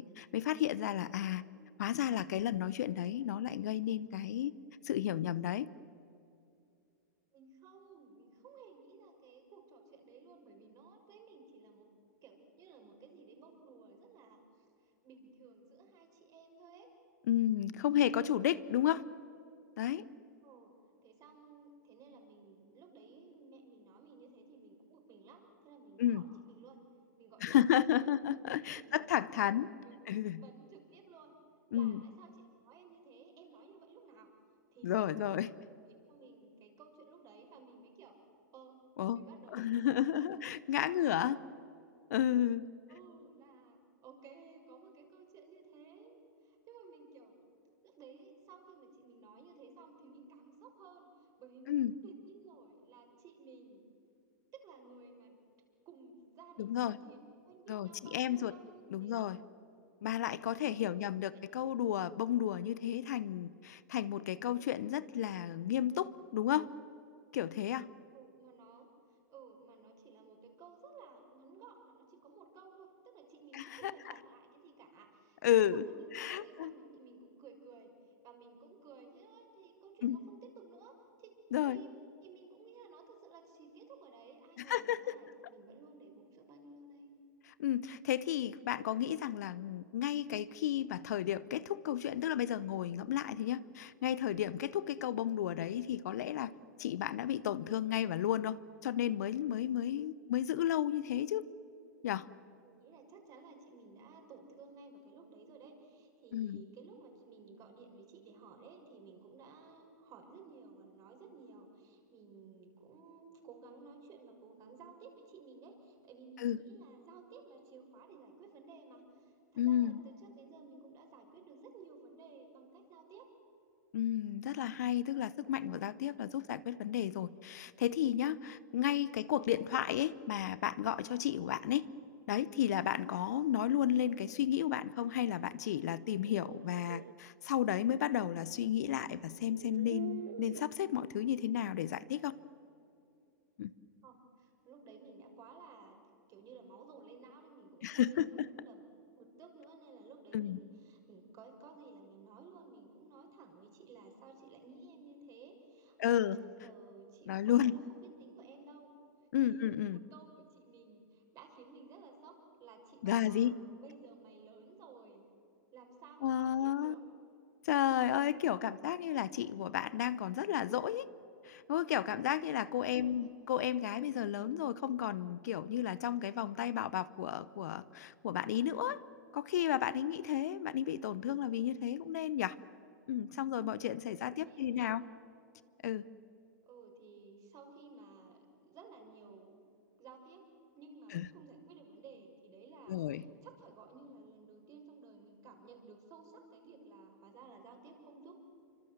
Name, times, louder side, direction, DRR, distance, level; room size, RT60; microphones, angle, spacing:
voice 1, 0.0-1.4 1.8-4.5 4.8-5.7 17.3-19.0 19.8-20.1 26.0-26.2 27.4-29.7 30.1-30.4 31.7-32.0 34.8-35.5 39.0-39.3 39.5-41.4 42.1-42.6 51.7-51.9 56.6-57.0 57.7-58.5 58.9-59.4 60.0-66.7 67.3-67.9 73.5-73.9 75.4-75.8 76.1-76.7 80.0-80.2 81.5-81.8 84.6-85.1 87.6-96.5 96.8-98.6 98.8-101.5 102.0-102.3 106.3-106.6 116.4-116.6 119.6-120.0 123.9-131.8 132.3-142.3 143.6-143.7 147.8-148.5 150.3-150.6 156.0-156.4 157.3-157.7 159.3-160.0 163.0-163.5 166.2-166.9 167.6-171.1 171.4-179.0 179.3-182.5 183.1-185.0 185.8-186.1 191.1-191.2 192.9-193.2, left 11 dB, 65° left, 18 dB, 0.8 m, -33 dB
voice 2, 7.3-11.9 12.2-14.4 15.0-16.9 20.4-20.7 21.0-26.8 27.2-28.2 28.7-29.1 29.4-30.1 30.4-31.3 31.7-34.3 34.7-35.3 35.9-38.1 38.5-40.5 40.9-41.4 42.9-46.2 46.4-47.3 47.8-53.8 54.6-55.4 55.8-57.2 57.4-59.2 60.8-61.1 68.1-68.9 69.3-72.9 73.1-80.9 81.2-81.3 81.7-87.1 100.1-100.3 102.6-123.2 128.9-129.0 144.0-146.0 146.3-148.3 148.6-148.8 149.1-158.9 159.4-162.3 162.6-165.2 165.7-167.0 172.8-173.2 184.2-185.0 186.7-189.6 190.0-190.4 190.7-198.3, right 4 dB, 35° right, 3 dB, 6.5 m, -56 dB
sound 1, 135.8-137.1 138.6-138.7 139.4-140.7, right 8 dB, 75° right, 0.6 m, -45 dB
29.5 x 25.5 x 7.9 m, 2.6 s
hypercardioid pair, 100°, 10 cm